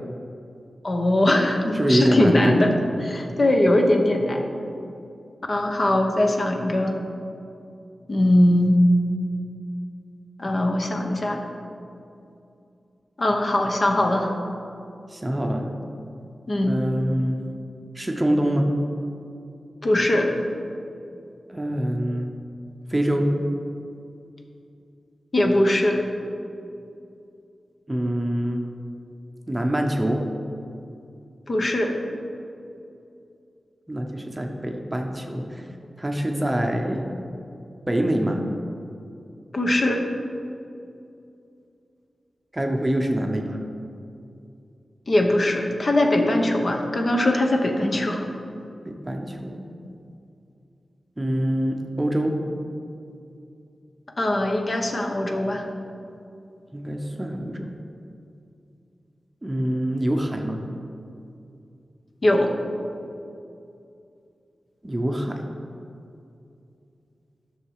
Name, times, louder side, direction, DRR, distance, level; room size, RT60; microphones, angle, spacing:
voice 1, 0.8-2.7 3.0-4.5 5.5-7.0 8.1-8.8 10.4-11.4 13.2-14.3 16.5-16.8 19.8-20.3 25.3-26.0 31.5-32.0 39.5-40.1 45.1-48.2 54.2-55.6 62.2-62.6, left 1 dB, 40° left, 3 dB, 1.0 m, -21 dB
voice 2, 1.7-2.6 15.1-15.7 16.6-17.4 17.9-18.7 21.5-22.3 22.9-23.3 27.9-28.6 29.5-30.2 33.9-35.7 36.0-37.0 37.9-38.4 42.5-43.6 48.8-49.6 51.2-52.3 56.7-57.7 59.4-60.6 64.8-65.5, right 1 dB, 15° right, 2 dB, 0.8 m, -24 dB
13.0 x 6.4 x 4.8 m, 2.6 s
wide cardioid pair, 130°, 0 cm